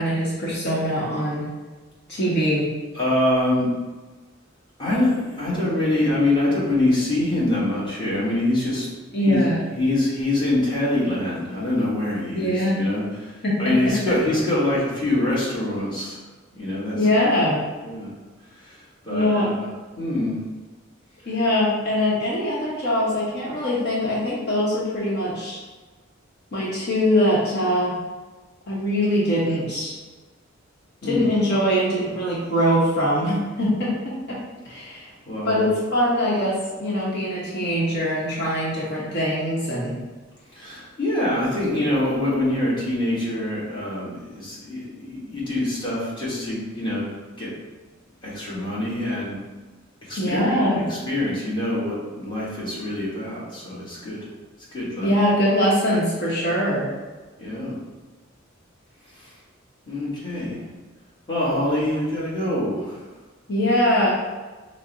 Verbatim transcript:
his persona on T V? Um, I don't I don't really I mean, I don't really see him that much here. I mean, he's just he's Yeah. he's he's in Tallyland. I don't know where he is, Yeah. you know? I mean, he's got he's got, like, a few restaurants, you know, that's Yeah. yeah. But, Yeah. hmm. Yeah, and any other jobs, I can't really think. I think those are pretty much my two that, uh, I really didn't didn't Mm. enjoy and didn't really grow from. But Well it's fun, I guess, you know, being a teenager and trying different things and Yeah, I think, you know, when when you're a teenager, um, is y y you do stuff just to, you know, get extra money and experience Yeah. experience, you know what life is really about, so it's good it's good like Yeah, good lessons for sure. Yeah. M'kay. Well, Holly, we gotta go. Yeah.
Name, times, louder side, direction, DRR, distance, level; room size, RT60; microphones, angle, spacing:
voice 1, 0.0-1.4 2.1-2.7 9.1-9.6 12.3-12.8 13.4-13.5 16.9-17.6 19.1-19.5 21.2-25.6 26.5-27.9 28.7-29.9 31.0-34.4 34.6-35.1 35.4-39.9 50.1-50.9 55.0-56.9 63.5-64.1, equal, 55° left, -6 dB, 1.0 m, -22 dB
voice 2, 2.9-3.7 4.8-8.9 9.3-9.4 9.8-16.2 16.5-17.0 17.8-18.1 18.5-19.7 20.0-20.4 31.0-31.3 35.2-35.7 40.5-47.1 47.4-47.5 48.2-49.4 50.0-54.3 54.7-55.1 57.4-57.8 59.1-59.3 59.9-60.7 61.3-63.0, left 1 dB, 25° left, -8 dB, 1.3 m, -25 dB
5.1 x 2.0 x 3.8 m, 1.3 s
head